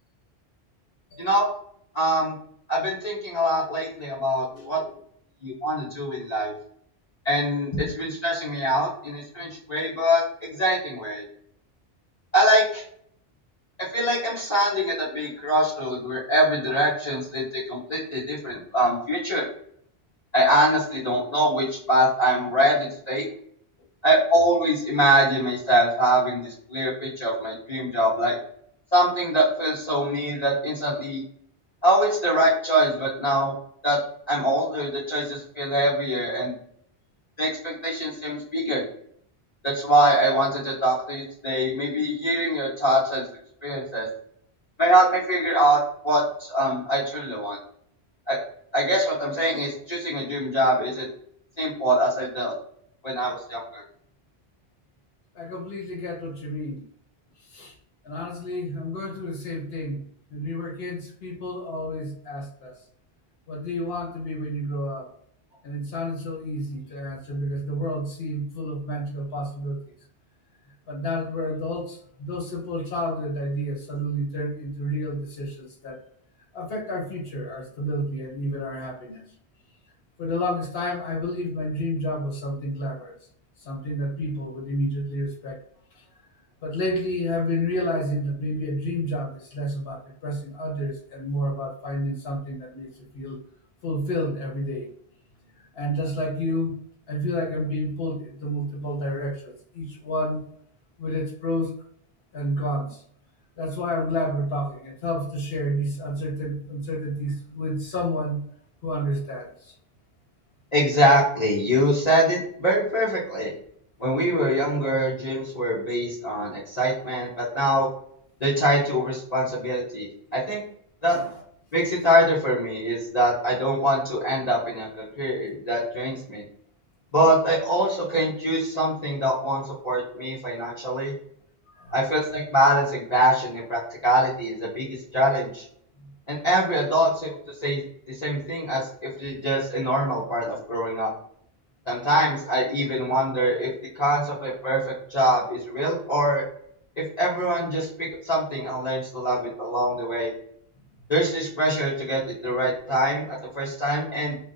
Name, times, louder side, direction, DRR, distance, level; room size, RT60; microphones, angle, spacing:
voice 1, 1.9-2.3 2.7-4.8 5.4-6.5 7.2-11.3 12.3-12.8 13.8-19.5 20.3-23.3 24.0-28.4 28.9-31.2 31.8-33.5 33.8-34.0 34.3-36.5 37.4-38.8 39.6-43.3 43.6-44.1 44.8-47.6 48.3-48.4 48.7-51.1 51.6-52.5 53.0-53.8 110.7-113.5 114.0-117.9 118.4-120.6 121.0-121.2 121.7-126.4 127.1-131.1 131.9-135.6 136.3-141.1 141.9-146.4 147.0-150.3 151.1-154.4, equal, 45° left, -7 dB, 0.9 m, -23 dB
voice 2, 4.5-4.9 55.3-56.8 57.5-57.7 58.0-60.0 60.3-62.7 63.5-65.1 65.6-69.8 70.9-76.0 76.5-79.2 80.2-83.1 83.6-85.6 86.6-92.9 93.1-93.4 93.8-94.9 95.7-96.7 97.1-100.4 101.0-101.7 102.3-103.0 103.6-108.4 108.8-109.7 121.1-121.3 131.8-132.0, equal, 70° left, 0 dB, 1.1 m, -30 dB
2.5 x 2.3 x 3.7 m, 0.63 s
omnidirectional pair, 1.1 m